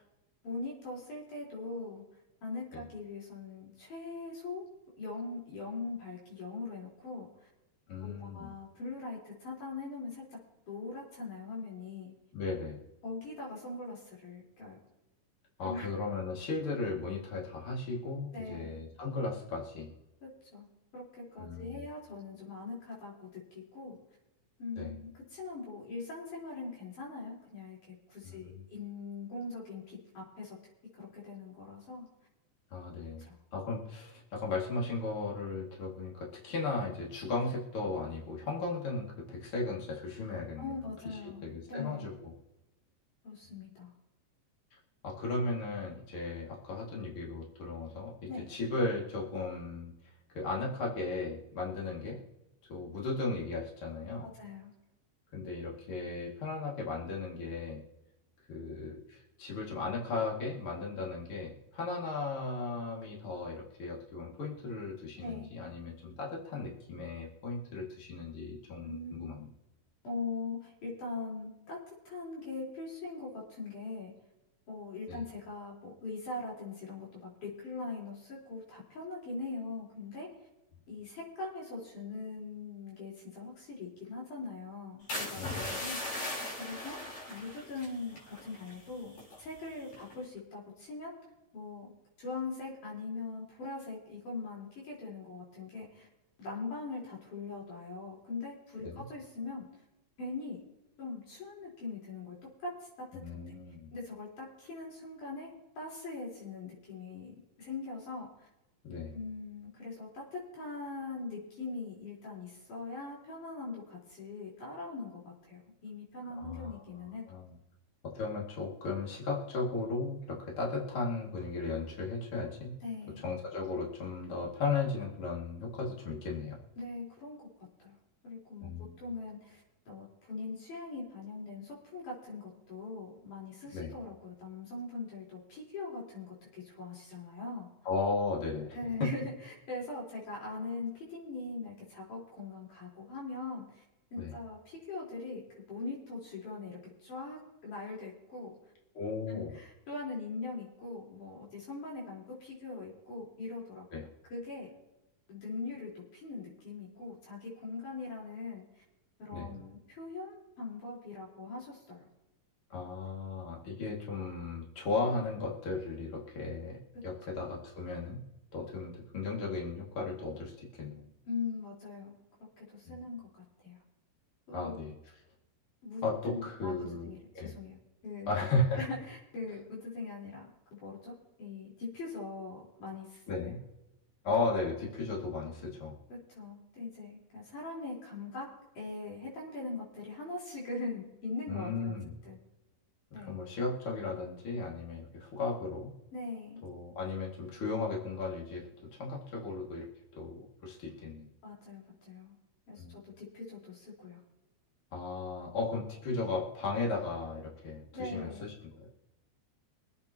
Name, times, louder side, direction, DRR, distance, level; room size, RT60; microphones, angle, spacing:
voice 1, 0.4-2.0 2.4-4.6 5.0-7.5 8.0-10.4 10.7-12.1 13.0-14.8 15.6-15.9 18.3-18.7 20.2-20.7 20.9-24.0 24.6-30.6 30.9-32.1 33.3-33.4 40.6-42.1 43.2-43.9 48.3-48.5 54.2-54.7 65.2-65.5 68.8-69.4 70.0-74.1 74.7-80.3 80.9-86.2 86.6-87.0 87.3-91.1 91.5-91.9 92.2-96.1 96.4-99.7 100.2-100.6 101.0-103.6 103.9-108.5 109.1-117.4 122.8-123.3 126.8-127.4 127.8-127.9 128.2-137.7 138.7-143.8 144.1-148.5 149.3-153.9 154.3-154.7 155.3-158.8 159.2-162.1 166.9-167.4 171.3-173.8 174.5-174.8 175.8-176.8 177.0-177.8 178.0-178.3 178.8-180.5 180.8-183.5 186.1-188.5 188.8-191.9 192.3-192.4 193.1-193.4 196.1-196.6 201.4-202.3 202.7-204.2 207.9-208.5, left 3 dB, 85° left, -3 dB, 5.6 m, -41 dB
voice 2, 7.9-8.5 12.3-12.8 15.6-19.9 21.4-21.8 24.8-24.9 28.2-28.6 32.7-33.2 33.5-40.8 41.4-42.3 45.0-49.9 50.3-52.2 52.7-54.3 55.3-57.8 58.5-69.5 75.1-75.2 85.3-85.5 98.8-99.0 103.1-103.9 108.8-109.1 116.4-116.7 117.3-117.5 118.1-122.7 123.2-126.6 128.6-129.0 133.7-133.9 137.8-138.7 144.2-144.3 148.9-149.6 153.9-154.0 159.3-159.6 162.7-168.2 168.5-171.1 172.9-173.0 174.5-175.0 176.0-177.5 178.3-178.8 183.3-183.6 184.2-186.0 191.5-192.1 193.1-195.9 196.6-198.7 199.0-199.9 200.1-201.3 202.8-203.0 204.9-208.9, left 3 dB, 45° left, -2 dB, 2.9 m, -36 dB
sound 1, 85.1-88.8 89.1-89.5 89.9-90.2, left 1 dB, 70° left, 5.2 m, -39 dB
24.0 x 8.9 x 2.9 m, 0.98 s
omnidirectional pair, 3.4 m